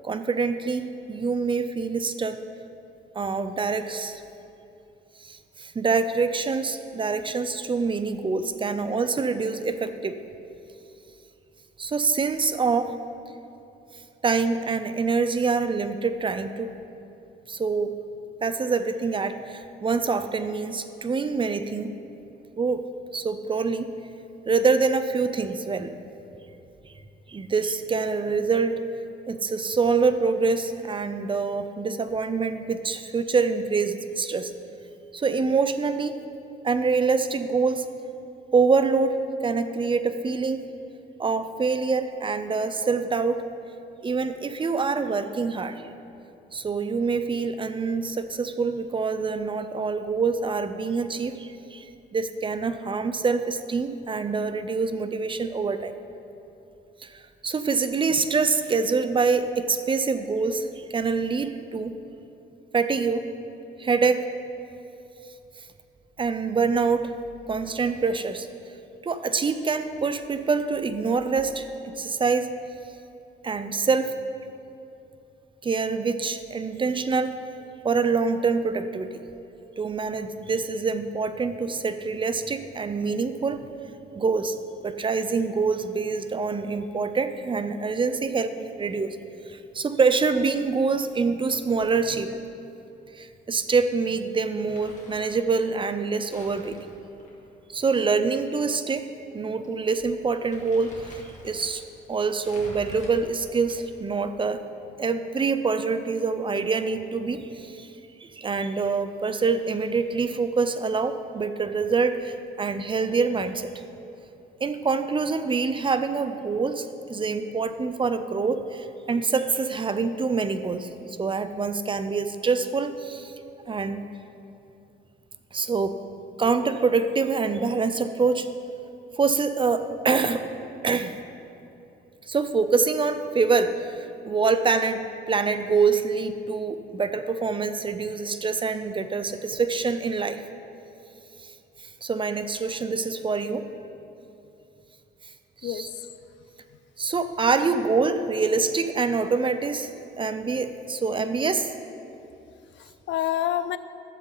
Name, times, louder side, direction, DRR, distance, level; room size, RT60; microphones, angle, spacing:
voice 1, 0.0-2.4 3.2-4.2 5.2-10.2 11.8-12.9 14.2-16.7 17.5-18.0 18.4-21.9 22.6-22.8 23.1-23.9 24.5-25.9 27.3-28.8 29.3-34.5 35.1-36.2 36.6-37.9 38.5-39.2 39.4-40.7 41.2-43.4 44.0-45.8 46.5-51.9 52.1-55.9 57.0-62.0 62.7-63.3 63.8-64.3 66.2-67.1 67.5-68.5 69.0-72.5 73.4-74.2 75.6-77.4 77.8-79.1 79.8-83.7 84.1-84.6 84.8-89.2 89.5-92.3 93.1-96.9 97.7-99.1 99.3-101.8 102.1-104.6 105.0-107.9 108.2-113.7 114.6-123.3 123.7-124.0 125.5-126.0 126.4-128.5 129.2-130.5 130.8-131.2 132.3-140.4 141.8-143.6 147.0-149.9 150.2-151.7, right 4 dB, 25° right, 10 dB, 0.5 m, -25 dB
Crumpling crinkling, 94.4-95.4 96.3-98.4 98.7-98.8 99.6-99.8 100.2-101.7 102.4-104.0, left 1 dB, 35° left, 2.4 m, -46 dB
voice 2, 145.6-146.1 146.7-146.8 152.7-153.8, left 12 dB, 65° left, 13 dB, 0.4 m, -28 dB
12.5 x 7.4 x 3.9 m, 2.8 s
cardioid pair, 90°, 20 cm